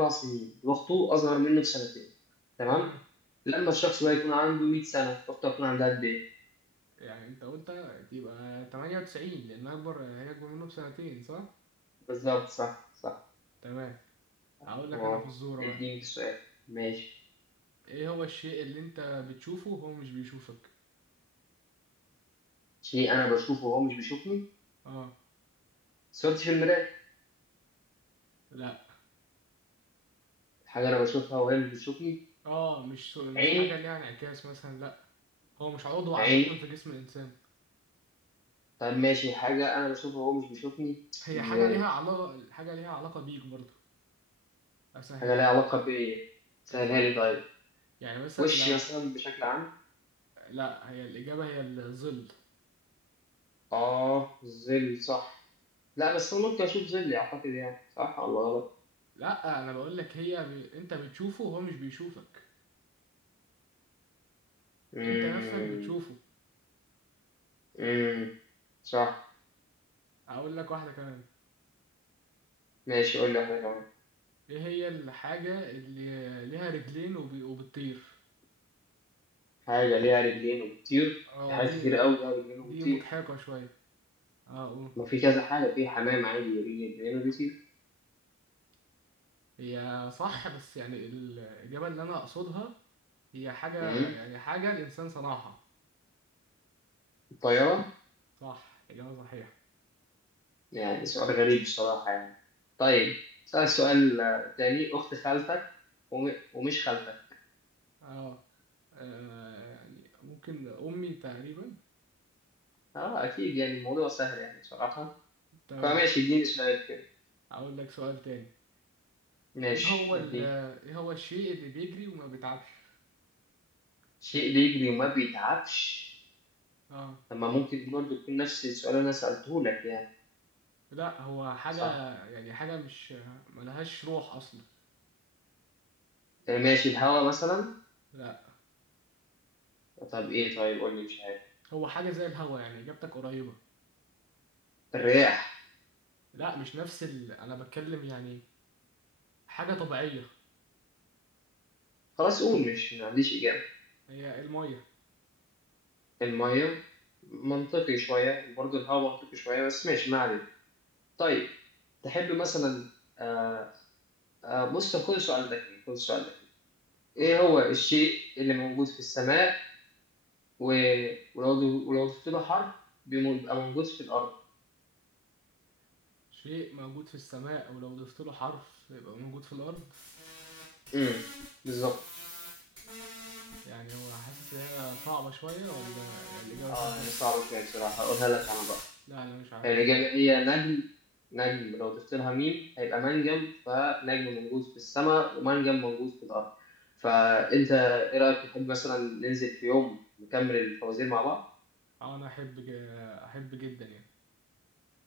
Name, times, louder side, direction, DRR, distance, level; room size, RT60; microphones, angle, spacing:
voice 1, 0.0-2.1 2.6-2.9 3.5-5.2 5.4-6.2 12.1-12.7 13.0-13.1 14.9-15.2 15.6-16.3 16.7-17.1 22.8-24.4 26.1-26.8 30.7-32.2 33.4-33.7 36.2-36.5 38.8-40.9 41.3-41.8 45.2-46.2 46.7-47.4 48.4-49.7 53.7-55.3 56.0-58.6 64.9-65.9 67.8-68.3 68.9-69.1 72.9-73.8 79.7-81.1 81.5-83.0 85.0-87.5 93.8-94.1 97.4-97.9 100.7-102.3 102.8-103.1 103.5-105.6 106.1-107.1 112.9-115.1 115.8-117.0 119.5-120.0 120.3-120.4 124.2-126.1 127.3-130.0 131.8-131.9 136.5-137.7 140.1-141.3 144.9-145.5 152.2-153.6 156.2-156.8 157.3-160.4 161.2-161.5 162.0-162.9 163.2-163.7 164.4-166.3 167.2-169.5 170.6-172.7 173.1-174.3 180.9-181.2 181.6-182.0 186.7-188.8 189.6-190.9 191.3-196.5 197.0-201.4, left 2 dB, 15° left, 1 dB, 0.3 m, -28 dB
voice 2, 7.0-11.5 13.6-14.0 14.6-15.8 17.8-20.6 24.8-25.1 28.5-29.0 32.4-34.9 35.6-37.3 41.2-43.7 44.9-45.4 46.7-47.1 48.0-48.8 50.4-52.3 59.2-62.4 65.0-66.2 70.3-71.2 74.5-78.1 81.3-82.0 82.6-83.7 84.5-84.9 89.6-92.7 93.3-95.6 98.4-99.5 108.0-108.4 108.9-111.8 115.7-116.0 117.5-118.5 119.7-122.9 126.9-127.2 130.9-134.6 138.1-138.5 141.7-143.5 146.3-148.4 149.5-150.3 154.1-154.8 167.2-167.4 176.3-180.0 183.6-187.1 189.1-189.8 202.0-204.0, right 4 dB, 75° right, 6 dB, 0.4 m, -38 dB
sound 1, 179.8-183.6 183.9-185.2 185.5-188.8, equal, 20° right, 1.0 m, -43 dB
2.3 x 2.2 x 2.6 m, 0.43 s
head